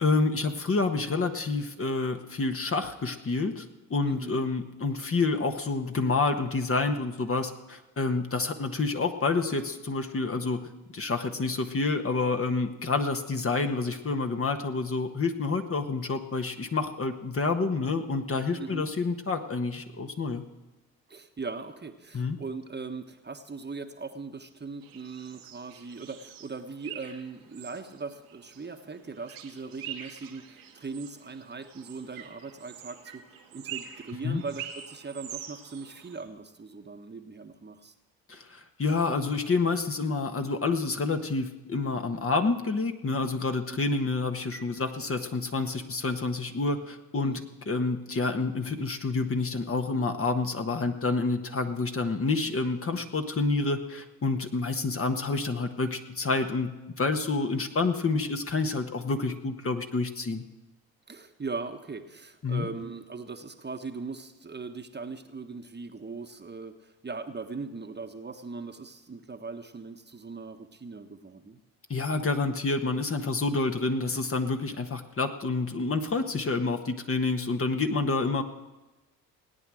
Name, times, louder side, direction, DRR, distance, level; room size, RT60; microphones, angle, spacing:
voice 1, 0.0-3.6 3.9-20.4 22.1-22.4 34.2-34.4 38.3-47.4 47.7-60.4 62.4-62.7 71.9-78.4, left 3 dB, 30° left, 5 dB, 1.4 m, -28 dB
voice 2, 4.0-4.4 18.5-18.9 21.1-33.2 33.5-37.9 43.7-43.8 47.2-47.5 61.1-71.6, right 4 dB, 25° right, 6 dB, 1.3 m, -39 dB
sound 1, 24.8-36.3, right 10 dB, 80° right, 1.8 m, -45 dB
18.0 x 9.6 x 6.4 m, 1.1 s
hypercardioid pair, 50°, 41 cm